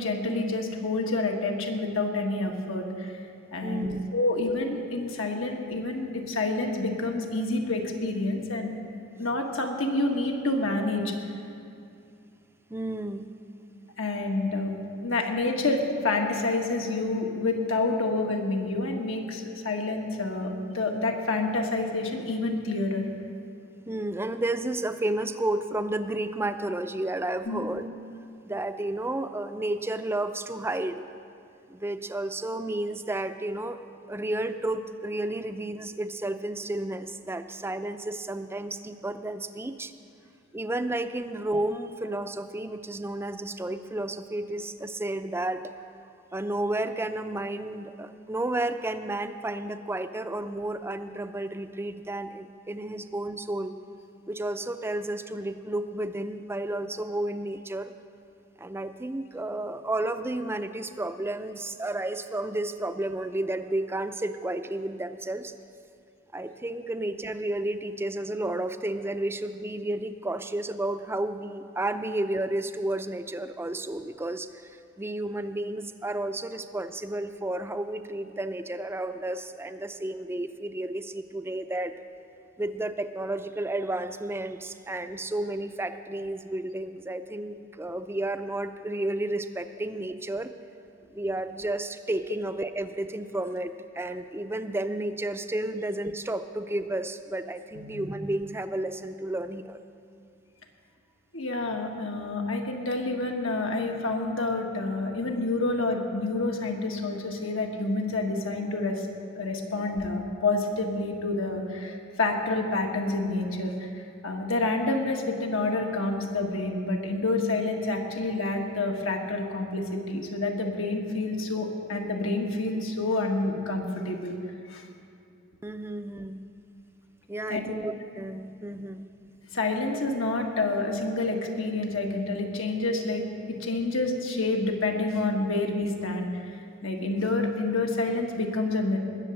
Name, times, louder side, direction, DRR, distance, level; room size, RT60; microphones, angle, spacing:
voice 1, 0.0-3.1 3.5-8.7 9.2-11.2 14.0-14.8 15.0-23.1 27.4-27.7 97.8-98.0 101.3-109.1 109.4-124.4 124.7-124.8 127.5-127.8 129.5-136.3 136.8-139.0, left 2 dB, 90° left, 1 dB, 1.7 m, -28 dB
voice 2, 3.6-4.1 12.7-13.3 23.9-27.9 28.4-31.0 31.7-33.8 34.1-39.9 40.5-45.7 46.3-53.8 54.3-57.9 58.6-65.5 66.3-81.9 82.6-90.5 91.1-99.8 125.6-126.4 127.3-129.0, right 1 dB, 10° right, 9 dB, 0.5 m, -32 dB
20.0 x 7.0 x 7.8 m, 2.4 s
head